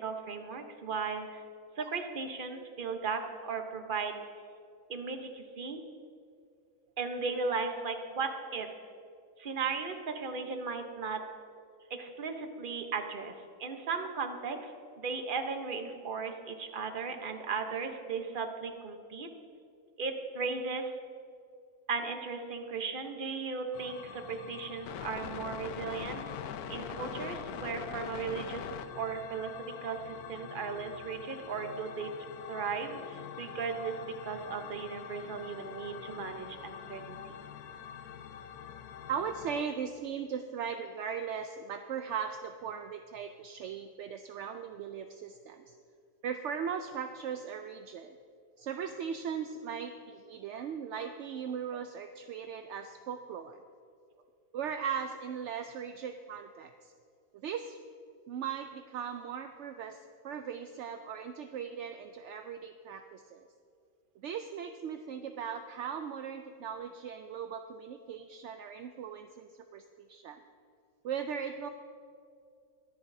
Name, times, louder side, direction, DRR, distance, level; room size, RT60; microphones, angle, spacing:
voice 1, 0.0-1.4 1.8-4.2 4.9-5.8 7.0-8.7 9.4-11.2 11.9-13.3 13.6-19.3 20.0-20.9 21.9-26.2 26.7-28.6 28.9-29.5 29.8-30.0 30.3-32.1 32.5-37.2, right 5 dB, 40° right, 5 dB, 1.0 m, -36 dB
sound 1, 23.7-39.6, left 8 dB, 80° left, 1.1 m, -43 dB
voice 2, 39.1-45.8 46.2-48.2 48.6-53.6 54.5-56.9 57.4-57.8 58.3-63.5 64.2-70.4 71.0-71.7, right 7 dB, 70° right, 7 dB, 0.7 m, -38 dB
23.5 x 10.5 x 2.7 m, 2.4 s
omnidirectional pair, 1.6 m